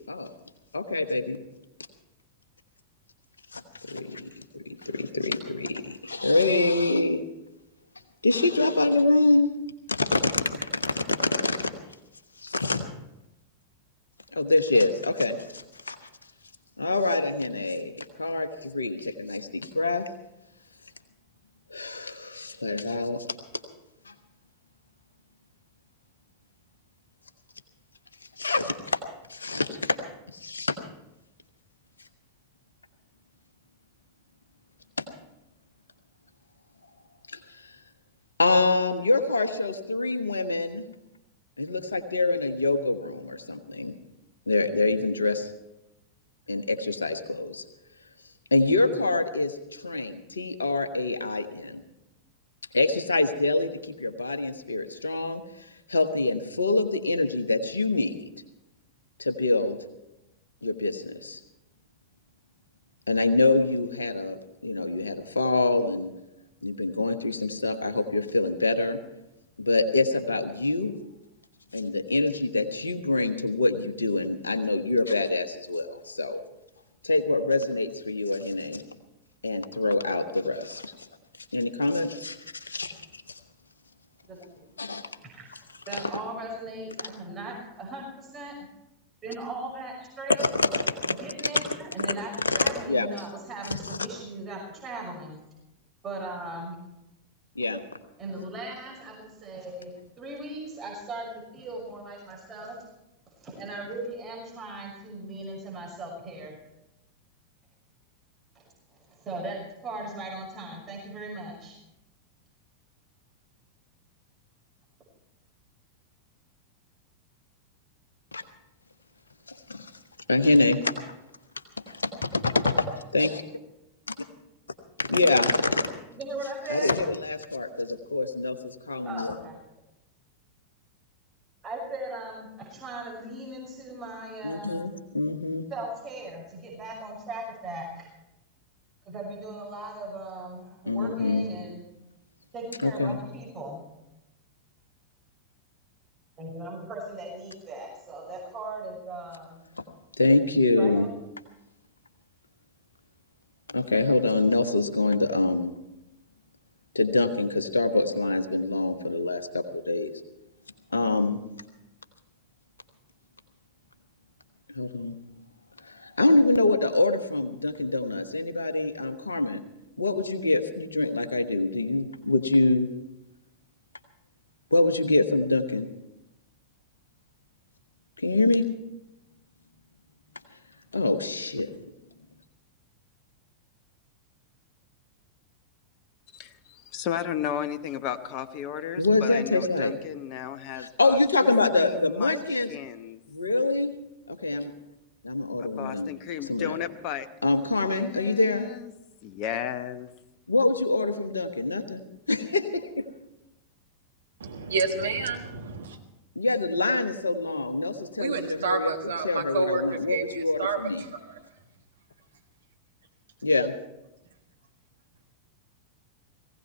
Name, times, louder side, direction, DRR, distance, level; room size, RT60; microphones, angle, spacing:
voice 1, 0.7-1.4 3.5-7.2 8.2-9.5 9.9-11.7 12.4-12.8 14.3-16.0 16.8-20.1 21.7-23.3 24.1-24.2 28.4-29.0 29.3-30.0 30.3-30.8 37.3-37.7 38.4-40.8 41.6-43.9 44.5-45.5 46.5-47.6 48.5-51.8 52.7-55.4 55.9-58.1 59.2-59.8 60.6-61.4 63.1-66.1 66.6-69.0 69.6-70.9 71.7-76.4 77.0-78.8 79.4-80.9 81.5-82.9 83.3-83.4 84.8-85.1 85.9-86.0 90.4-91.1 91.4-91.5 92.4-92.6 92.9-93.1 93.7-94.0 97.5-97.8 118.3-118.4 119.7-119.9 120.3-120.9 121.9-122.8 123.1-123.4 124.1-124.2 125.0-125.9 126.7-129.3 134.4-135.7 140.9-141.4 142.8-143.2 150.2-151.1 153.7-155.7 156.9-160.1 160.9-161.4 164.7-165.2 165.9-169.6 170.0-172.9 174.7-175.9 178.2-178.7 180.9-181.7 189.0-189.9 190.8-192.7 193.3-193.9 194.3-194.7 195.2-196.1 196.5-196.8 197.4-198.7 200.5-203.0 206.3-208.9 209.2-211.0 213.4-213.7, left 2 dB, 75° left, 8 dB, 1.2 m, -25 dB
voice 2, 84.2-84.6 85.3-85.5 85.9-88.7 89.2-90.4 91.1-95.4 96.0-96.8 98.2-102.8 103.4-106.6 108.9-111.8 125.5-125.7 126.1-126.9 129.1-129.6 131.6-134.9 135.7-138.0 139.1-141.9 142.5-143.8 146.4-149.6 150.8-151.1, right 2 dB, 25° right, -3 dB, 5.9 m, -38 dB
voice 3, 186.3-192.4 192.7-193.2 195.6-197.3 197.7-198.9 199.2-200.1, left 10 dB, 45° left, 12 dB, 1.0 m, -34 dB
voice 4, 204.4-206.0 208.2-209.8 210.1-211.4, right 4 dB, 70° right, 4 dB, 1.5 m, -30 dB
19.0 x 16.5 x 4.6 m, 0.91 s
figure-of-eight pair, 90°, 0 cm